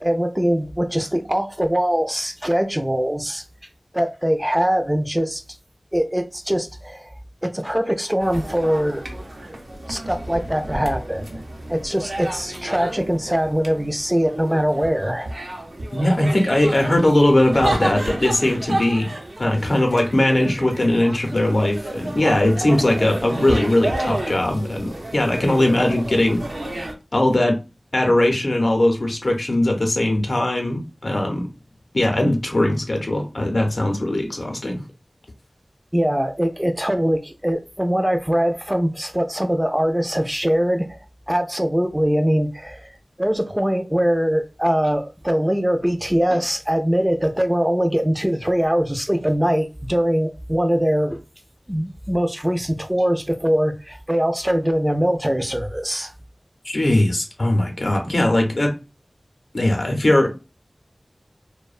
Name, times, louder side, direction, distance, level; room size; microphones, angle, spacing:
voice 1, 0.0-3.4 3.9-5.4 5.9-7.1 7.4-9.1 9.9-11.3 11.7-15.3 35.9-41.0 41.3-42.9 43.2-51.2 51.7-56.1, equal, 15° right, 0.3 m, -22 dB
sound 1, 8.2-26.9, right 1 dB, 80° right, 0.6 m, -31 dB
voice 2, 15.9-19.1 19.4-26.4 27.1-27.6 27.9-31.5 31.9-34.8 56.6-58.7 59.5-60.4, left 1 dB, 65° left, 0.6 m, -20 dB
2.6 x 2.1 x 2.4 m
wide cardioid pair, 50°, 0 cm